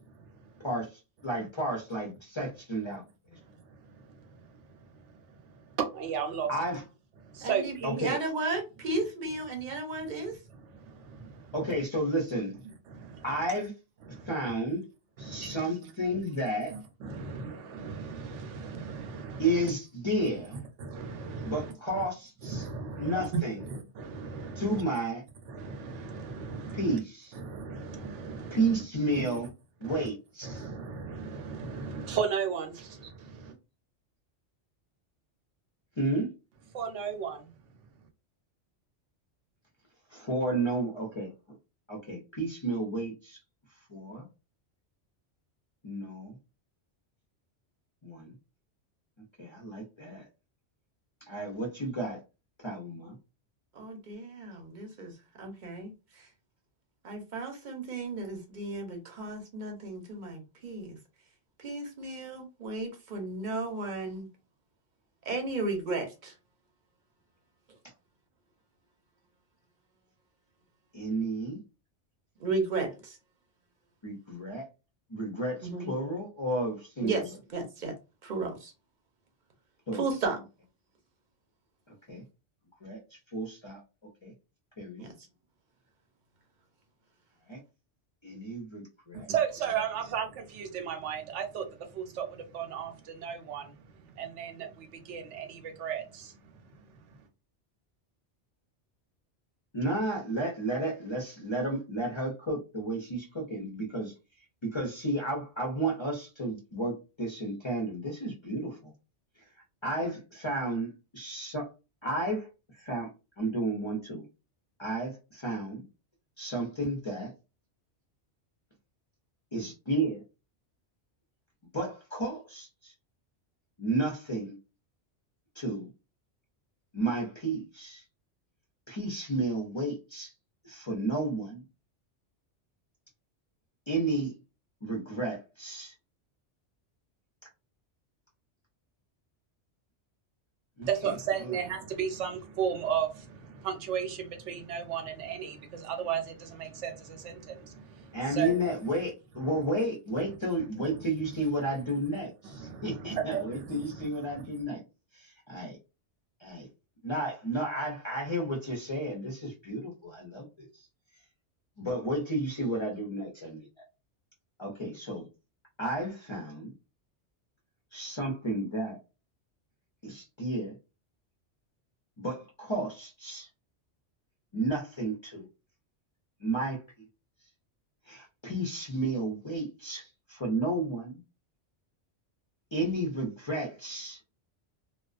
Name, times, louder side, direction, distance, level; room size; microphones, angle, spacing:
voice 1, 0.6-3.0 6.5-6.8 7.8-8.2 11.5-12.5 13.2-13.7 14.3-14.8 15.2-16.7 19.4-20.6 21.4-22.7 23.0-23.6 24.6-25.2 26.7-27.4 28.5-29.5 29.8-30.7 36.0-36.3 40.1-41.6 41.9-43.4 43.9-44.3 45.8-46.4 48.0-48.3 49.4-50.2 51.2-52.2 52.6-53.2 70.9-71.6 74.0-74.7 75.1-77.3 79.9-80.0 82.1-82.2 82.8-83.8 84.2-84.3 84.8-85.1 87.5-87.6 88.2-89.3 99.7-104.1 104.6-108.9 109.8-111.7 112.0-112.5 112.7-113.1 113.4-114.3 114.8-115.8 116.4-117.3 119.5-120.2 121.7-122.9 123.8-124.6 125.5-125.9 126.9-128.0 128.9-130.3 130.6-131.6 133.9-134.4 134.8-135.9 140.8-141.1 141.4-141.5 148.1-154.8 155.1-155.8 156.4-156.7 157.0-160.7 161.8-163.7 164.6-165.3 165.8-166.7 167.9-169.0 170.0-170.8 172.2-173.5 174.5-175.4 176.4-176.8 178.1-181.2 182.7-184.2, right 1 dB, 35° left, 0.5 m, -32 dB
voice 2, 3.5-4.4 5.6-6.5 7.2-8.0 10.5-11.5 12.9-13.2 14.1-14.3 15.2-15.6 16.1-16.2 16.7-19.7 20.8-22.0 22.4-23.3 23.7-24.8 25.5-27.0 27.3-28.8 29.1-29.2 29.8-30.1 30.4-33.5 36.7-37.5 89.1-96.4 96.7-96.8 97.1-97.2 140.8-148.6 152.4-154.4, right 7 dB, 85° right, 0.9 m, -35 dB
voice 3, 7.4-10.3 53.8-55.1 55.4-55.9 57.0-61.0 61.6-64.3 65.3-66.3 72.4-73.2 75.6-75.9 77.0-77.2 77.5-77.9 78.2-78.7 79.9-80.4 85.0-85.1, right 3 dB, 50° right, 0.7 m, -34 dB
2.3 x 2.2 x 2.4 m
omnidirectional pair, 1.2 m